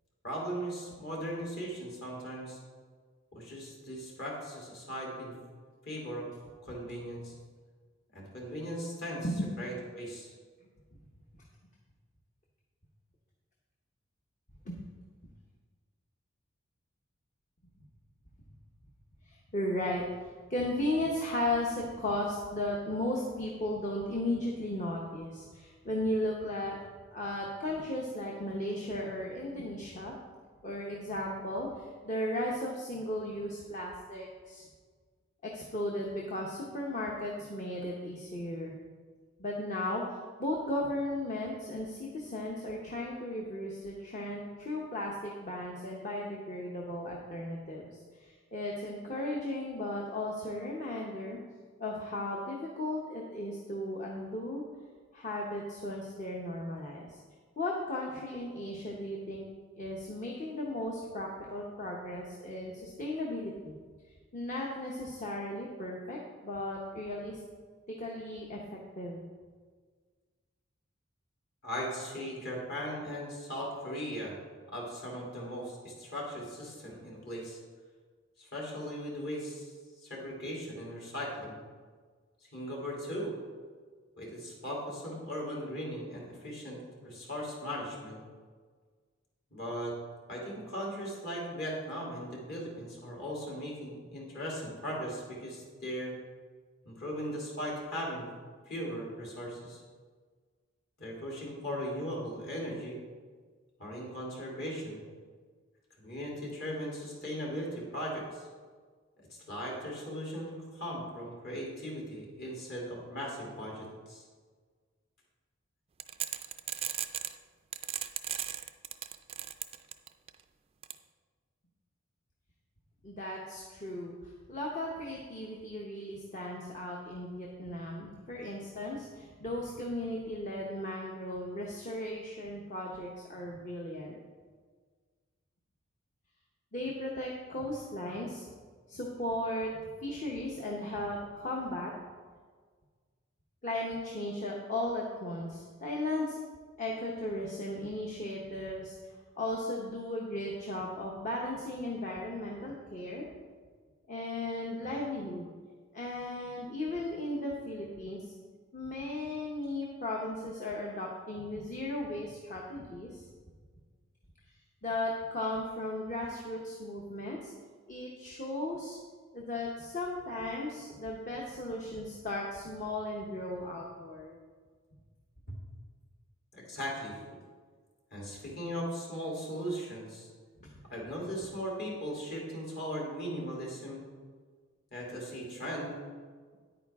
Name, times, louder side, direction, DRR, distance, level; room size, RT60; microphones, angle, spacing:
voice 1, 0.2-2.6 3.3-5.3 5.8-6.3 6.6-7.3 8.1-9.3 9.6-10.3 71.6-74.4 74.7-77.6 78.4-79.7 80.0-81.6 82.5-83.3 84.2-88.2 89.5-90.0 90.3-96.1 96.8-98.3 98.7-99.8 101.0-103.0 103.8-105.0 106.0-108.5 109.3-114.2 176.5-177.2 178.1-180.3 180.9-184.0 184.9-185.9, equal, 55° left, -3 dB, 3.0 m, -38 dB
voice 2, 19.3-26.8 27.1-30.1 30.6-34.6 35.4-38.7 39.4-51.4 51.8-54.6 55.1-57.2 57.6-59.5 59.8-63.7 64.3-67.4 67.9-69.3 123.0-134.2 136.7-138.5 138.9-139.7 140.0-141.9 143.6-146.4 146.8-149.0 149.4-153.3 154.1-155.5 155.9-158.3 158.7-163.3 164.8-167.5 167.9-169.0 169.3-174.4 180.7-180.8, left 1 dB, 40° left, -2 dB, 1.0 m, -36 dB
sound 1, 116.0-117.3 117.7-120.3 120.8-120.9, right 10 dB, 30° right, 0.3 m, -35 dB
9.7 x 8.9 x 3.6 m, 1.6 s
head